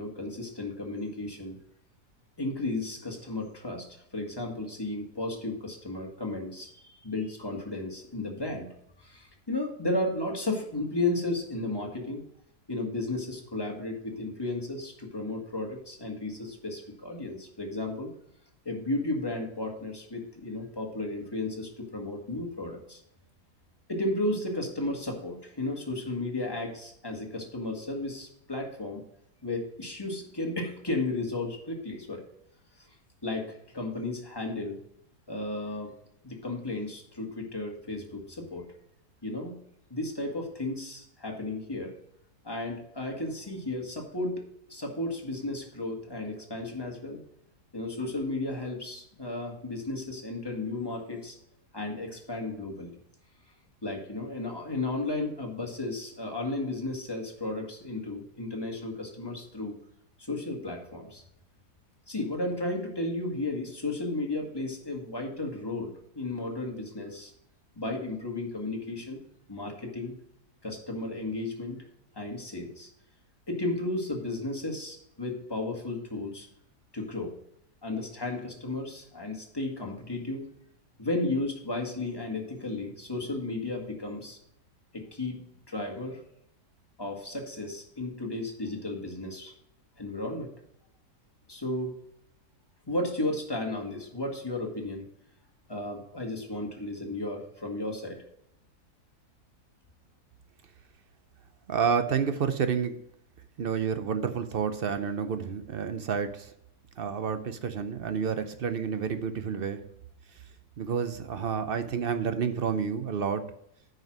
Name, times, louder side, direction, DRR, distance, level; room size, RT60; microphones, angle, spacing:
voice 1, 0.0-1.6 2.4-8.7 9.0-12.2 12.7-18.1 18.6-23.0 23.9-29.0 29.4-32.2 32.8-32.9 33.2-34.8 35.3-35.9 36.2-38.6 39.2-39.6 39.9-41.9 42.4-44.4 44.7-47.2 47.7-51.4 51.7-52.9 53.8-59.8 60.3-61.2 62.1-67.3 67.8-69.2 69.5-70.1 70.6-71.8 72.1-72.9 73.5-76.5 76.9-77.3 77.8-80.4 81.0-84.4 84.9-85.4 85.7-86.2 87.0-89.5 90.0-90.5 91.5-91.9 92.9-95.0 95.7-98.2, left 2 dB, 15° left, 1 dB, 1.6 m, -34 dB
voice 2, 101.7-103.0 103.6-106.5 107.0-109.8 110.8-113.4, right 6 dB, 65° right, 9 dB, 0.5 m, -29 dB
9.4 x 5.4 x 6.1 m, 0.76 s
omnidirectional pair, 1.7 m